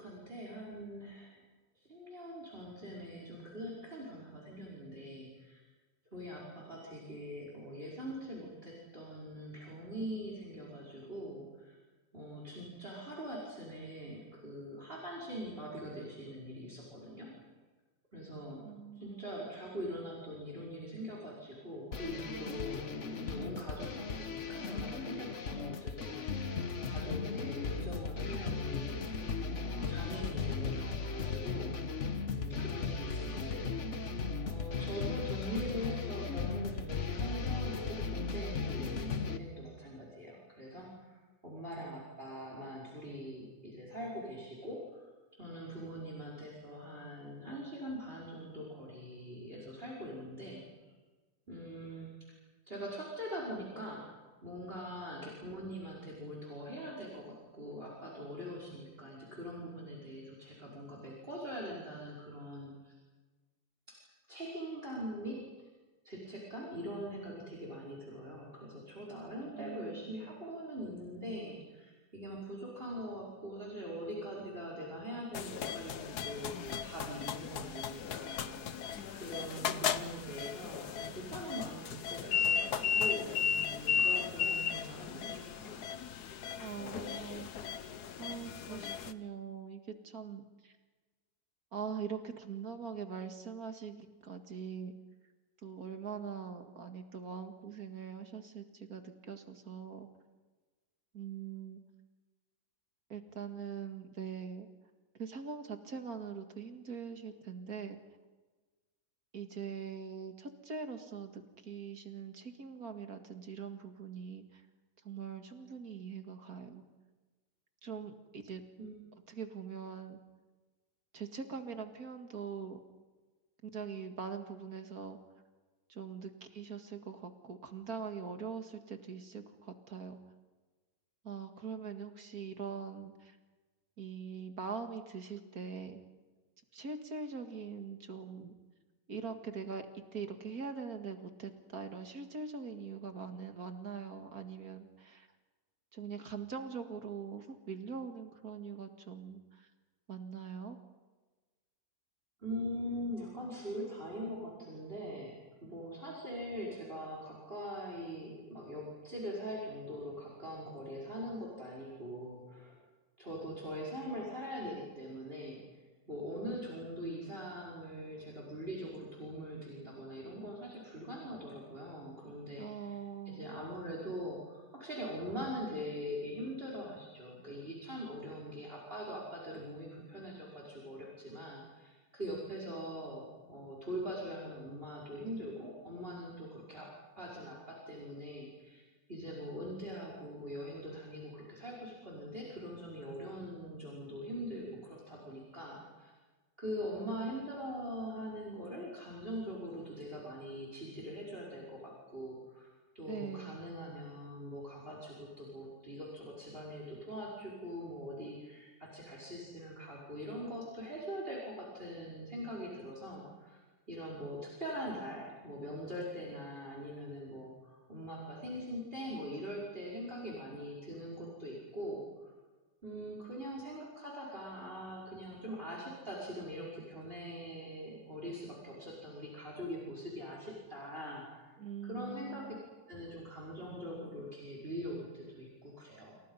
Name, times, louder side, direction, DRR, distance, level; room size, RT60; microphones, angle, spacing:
voice 1, 0.0-1.4 1.8-5.6 6.1-11.8 12.1-17.3 18.1-18.7 18.9-26.6 26.9-31.8 32.3-34.1 34.4-45.1 45.4-50.6 51.5-52.1 52.7-54.1 54.4-62.9 63.9-64.0 64.3-65.5 66.0-85.8 118.8-118.9 152.4-162.8 163.2-165.6 166.1-173.0 173.3-188.8 189.1-196.1 196.6-202.7 203.0-213.6 213.9-222.3 222.8-231.5 231.8-232.5 232.9-236.2, equal, 35° right, -4 dB, 5.6 m, -43 dB
voice 2, 18.6-19.3 69.5-70.4 86.6-87.7 88.2-90.7 91.7-94.9 95.6-100.1 101.1-101.8 103.1-104.7 105.1-108.0 109.3-114.6 115.0-116.8 117.8-118.6 119.3-120.2 121.1-122.8 123.6-125.2 125.9-130.2 131.2-133.4 134.0-136.0 136.7-138.6 139.1-139.9 140.1-145.3 145.9-149.7 150.1-150.8 172.6-173.5 203.1-203.6 231.6-232.6, right 6 dB, 70° right, 6 dB, 2.5 m, -43 dB
sound 1, 21.9-39.4, left 5 dB, 50° left, 1.5 m, -37 dB
sound 2, 75.3-89.1, left 7 dB, 85° left, 1.5 m, -35 dB
29.0 x 28.5 x 5.7 m, 1.3 s
omnidirectional pair, 1.6 m